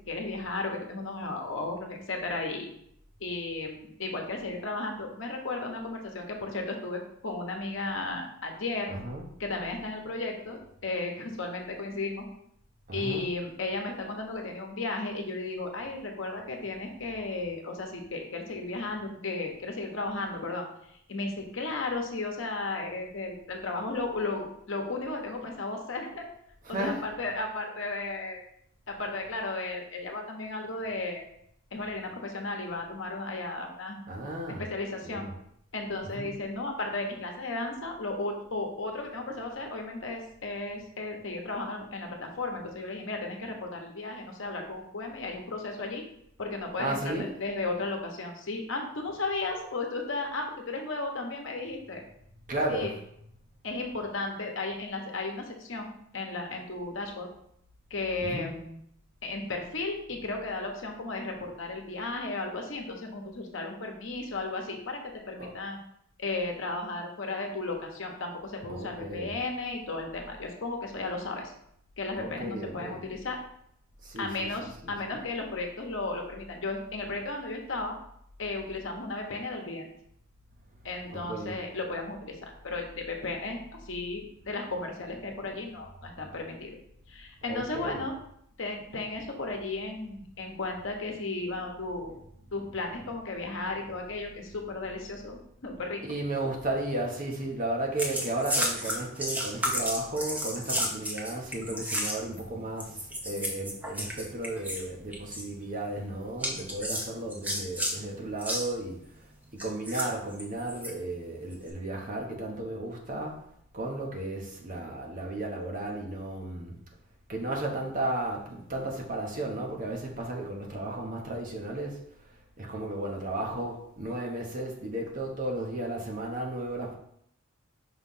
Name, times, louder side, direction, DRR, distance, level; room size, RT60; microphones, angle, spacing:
voice 1, 0.1-2.7 3.2-8.9 9.4-12.3 12.9-26.3 26.7-28.4 28.9-31.2 31.7-34.0 34.6-35.3 35.7-46.0 46.4-52.0 52.7-52.9 53.6-57.3 57.9-58.8 59.2-65.8 66.2-71.5 72.0-73.4 74.2-77.9 78.4-79.9 80.8-86.7 87.1-88.1 88.6-92.1 92.5-96.0, left 3 dB, 60° left, 2 dB, 1.0 m, -34 dB
voice 2, 8.9-9.2 12.9-13.3 26.6-27.0 34.1-34.6 35.0-35.3 36.0-36.3 46.8-47.3 52.5-52.9 58.2-58.5 65.4-65.5 68.7-69.4 72.2-73.0 74.0-74.5 74.8-75.0 81.1-81.6 87.5-88.0 96.0-113.4 113.7-116.8 117.3-127.0, right 1 dB, 40° right, 0 dB, 1.0 m, -34 dB
sound 1, 98.0-102.4 102.8-104.8 105.1-105.4 106.4-107.9 108.4-108.7 109.6-110.9 111.5-111.7, equal, 5° right, 0.8 m, -32 dB
5.7 x 3.2 x 5.5 m, 0.72 s
head